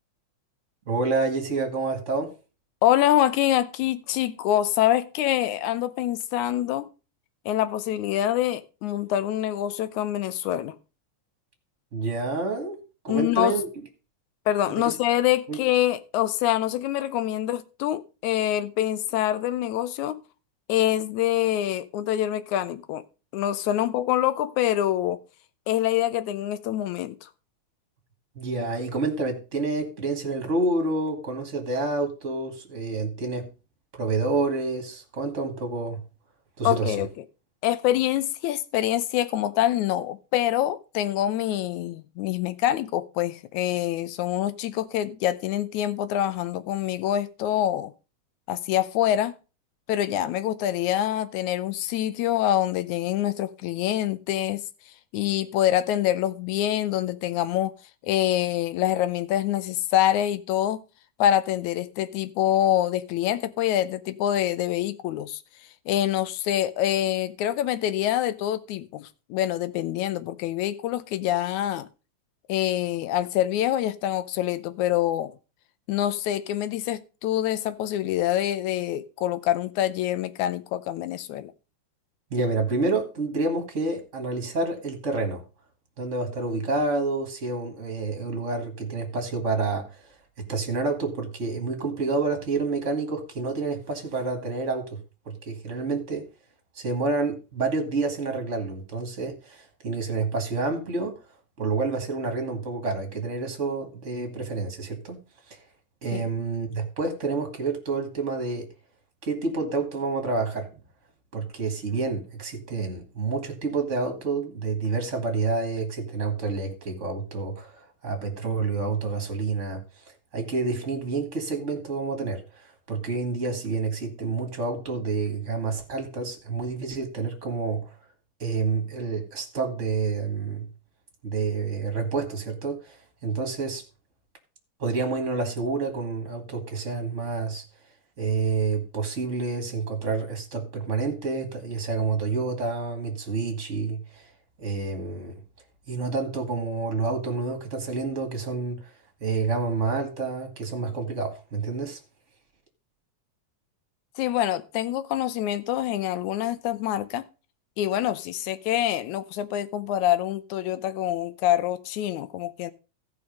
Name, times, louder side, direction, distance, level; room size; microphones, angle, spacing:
voice 1, 0.9-2.3 11.9-12.8 13.0-13.7 14.8-14.9 15.5-15.6 28.4-33.5 33.9-36.0 36.6-36.9 82.3-85.4 86.0-90.1 90.4-95.0 95.3-96.3 96.8-101.1 101.6-105.2 105.5-105.6 106.0-108.7 109.2-110.8 111.3-119.8 120.3-127.9 128.4-130.7 131.2-133.8 134.8-137.6 138.2-144.3 144.6-145.3 145.9-148.8 149.2-152.0, right 3 dB, 30° right, 1.7 m, -28 dB
voice 2, 2.8-6.9 7.5-10.8 13.1-13.5 14.5-20.2 20.7-23.0 23.3-25.2 25.7-27.3 36.6-37.1 37.6-47.9 48.5-49.3 49.9-54.6 55.1-57.7 58.0-60.8 61.2-65.4 65.9-71.9 72.5-75.3 75.9-81.5 106.1-106.3 154.2-157.3 157.8-162.7, left 12 dB, 90° left, 2.2 m, -25 dB
14.5 x 5.5 x 5.2 m
omnidirectional pair, 3.3 m